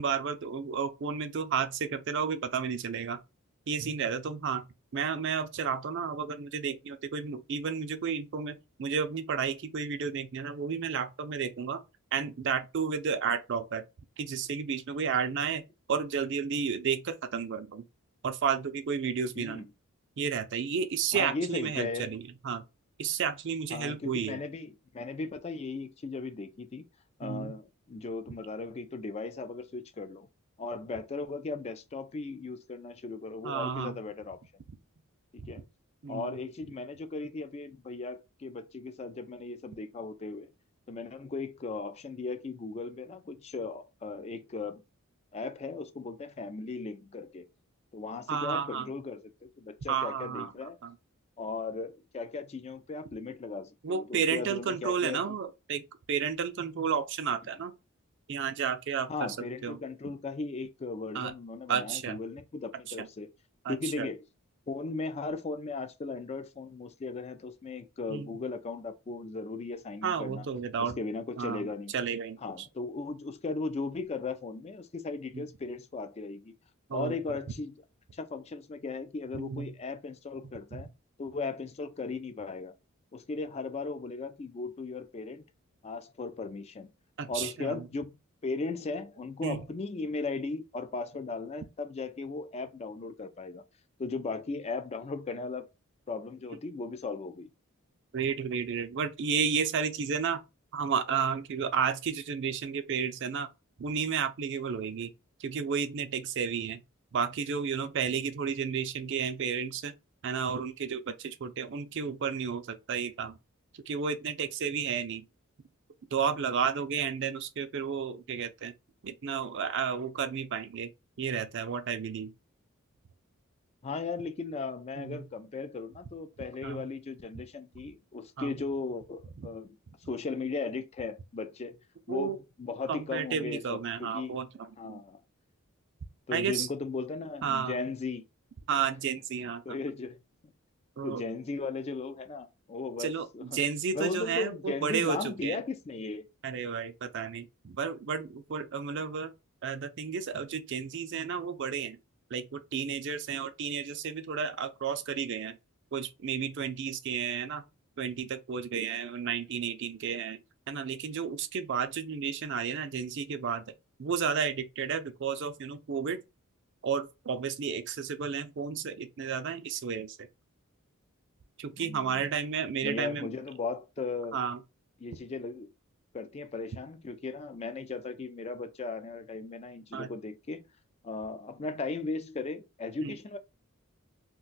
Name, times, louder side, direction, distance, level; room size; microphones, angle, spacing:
voice 1, 0.0-3.2 3.7-4.7 4.9-11.8 12.1-13.8 14.2-15.6 15.9-17.8 18.2-19.6 20.2-22.6 23.0-24.4 27.2-27.5 33.4-34.0 35.4-35.5 36.0-36.4 48.3-48.9 49.9-50.5 50.8-50.9 53.8-57.7 58.3-59.4 59.6-59.8 61.1-61.3 61.7-62.2 62.9-63.1 63.6-64.1 68.1-68.3 70.0-71.0 71.4-72.4 75.3-75.5 76.9-77.2 79.3-79.7 80.7-80.8 87.2-87.9 89.4-89.6 98.1-100.4 100.7-103.5 103.8-105.1 105.4-106.8 107.1-109.9 110.2-113.4 113.9-115.2 116.1-118.7 119.0-120.9 121.2-122.3 125.0-125.3 126.6-126.9 128.4-128.6 132.1-132.4 132.9-134.5 134.8-135.0 136.3-136.7 137.4-137.8 138.7-139.6 141.0-141.2 143.0-145.6 146.4-149.3 149.6-152.0 152.3-155.6 155.9-157.6 158.0-160.4 160.7-163.6 164.0-166.2 166.8-170.3 171.6-173.3 174.3-174.6 179.9-180.1 183.0-183.1, right 6 dB, 55° right, 0.4 m, -32 dB
voice 2, 19.4-19.7 21.1-22.2 23.7-26.9 27.2-30.3 30.6-34.4 35.3-35.7 36.1-40.5 40.9-44.8 45.3-47.5 47.9-50.8 51.4-55.2 59.1-63.3 63.7-64.2 64.7-70.5 70.8-71.9 72.4-76.6 76.9-77.8 78.1-80.9 81.2-82.8 83.1-85.4 85.8-86.9 87.3-88.1 88.4-93.6 94.0-95.7 96.1-97.5 123.8-129.7 130.1-131.8 132.1-134.4 134.8-135.2 136.3-138.2 139.7-140.2 141.0-143.6 143.9-146.2 171.8-172.2 172.8-174.4 175.0-175.7 176.1-180.6 181.0-183.4, left 3 dB, 30° left, 0.3 m, -37 dB
2.4 x 2.3 x 3.9 m
head